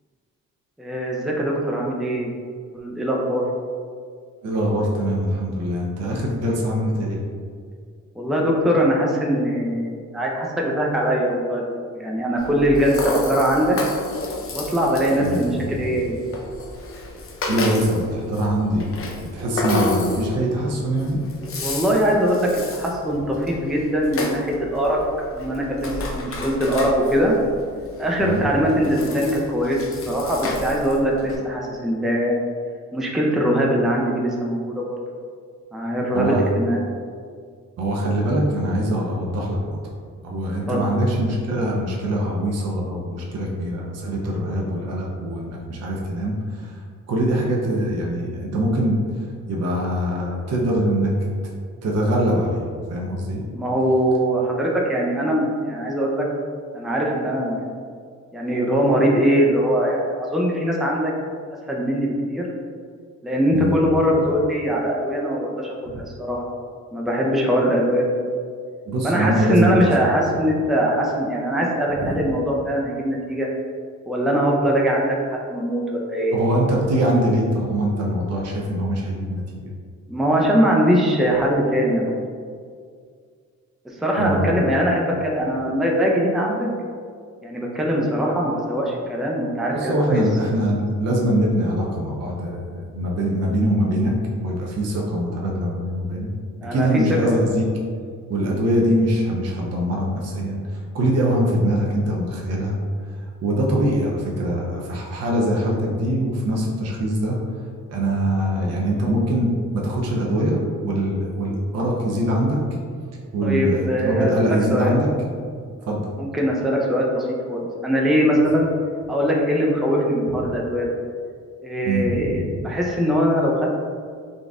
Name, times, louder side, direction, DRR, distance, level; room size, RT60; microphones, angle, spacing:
voice 1, 0.8-2.3 2.7-3.4 8.2-11.6 11.9-13.8 14.5-16.2 21.6-25.0 25.3-27.4 28.0-32.4 32.9-35.0 35.7-36.8 40.7-40.8 53.5-56.3 56.7-57.7 58.3-61.1 61.7-62.5 63.2-66.5 66.9-68.2 69.0-73.5 74.1-76.4 80.1-82.1 83.9-86.7 87.4-90.2 96.6-96.9 97.2-97.4 113.4-115.0 116.2-118.7 119.1-121.0 121.6-123.7, equal, ahead, -2 dB, 0.5 m, -21 dB
voice 2, 4.4-7.2 15.2-15.8 17.5-18.9 19.3-21.2 28.2-28.4 36.1-36.5 37.8-39.8 40.2-46.8 47.1-49.0 49.5-51.1 51.8-52.6 52.9-53.4 63.5-63.7 65.9-66.0 68.9-69.8 72.0-72.2 76.3-79.7 84.2-84.6 89.7-96.3 96.7-97.7 98.3-100.6 100.9-102.8 103.4-107.4 107.9-112.6 113.3-115.1 115.9-116.1 120.4-120.5 121.8-122.6, right 1 dB, 60° right, -3 dB, 0.7 m, -23 dB
Rattle (instrument), 12.4-31.4, left 2 dB, 50° left, 0.6 m, -31 dB
3.9 x 2.5 x 3.4 m, 2.1 s
cardioid pair, 100°, 29 cm